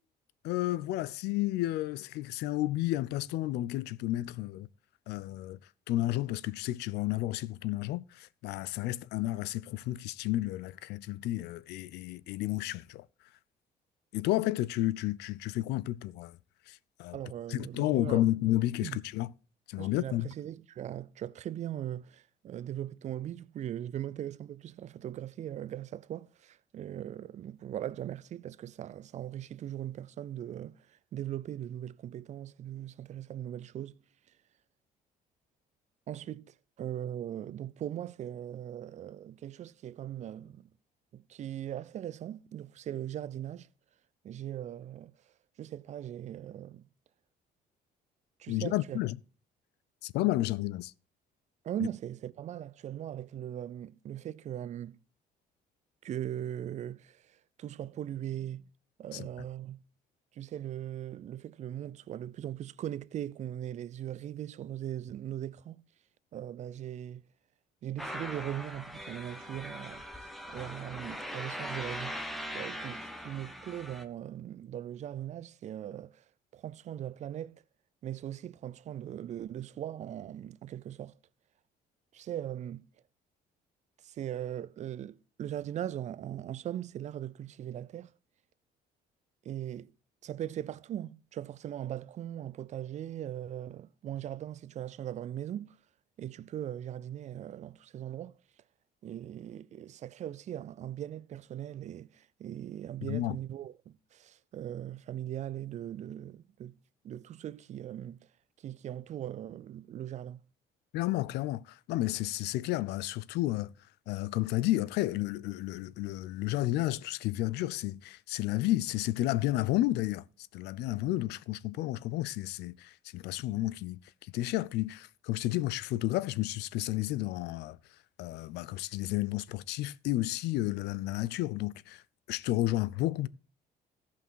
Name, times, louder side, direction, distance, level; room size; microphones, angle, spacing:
voice 1, 0.4-4.7 5.1-5.6 5.9-13.1 14.1-16.4 16.7-17.2 17.5-19.3 19.7-20.3 48.5-49.2 50.0-50.9 59.1-59.3 103.0-103.4 110.9-113.7 114.1-120.2 120.5-124.0 124.3-127.8 128.2-132.0 132.3-133.3, left 16 dB, 80° left, 0.4 m, -31 dB
voice 2, 17.1-18.2 18.8-19.0 19.8-34.0 36.1-40.7 41.1-43.7 44.2-45.2 45.6-46.9 48.4-49.0 51.6-55.0 56.0-58.6 59.0-59.8 60.3-65.8 66.3-67.2 67.8-72.2 72.5-76.2 76.5-77.6 78.0-81.2 82.1-82.8 84.0-88.1 89.4-89.9 90.2-95.8 96.2-98.4 99.0-106.8 107.0-108.3 108.6-110.4, right 11 dB, 45° right, 0.4 m, -39 dB
sound 1, 68.0-74.0, equal, ahead, 1.0 m, -41 dB
14.5 x 5.7 x 4.6 m
cardioid pair, 110°, 17 cm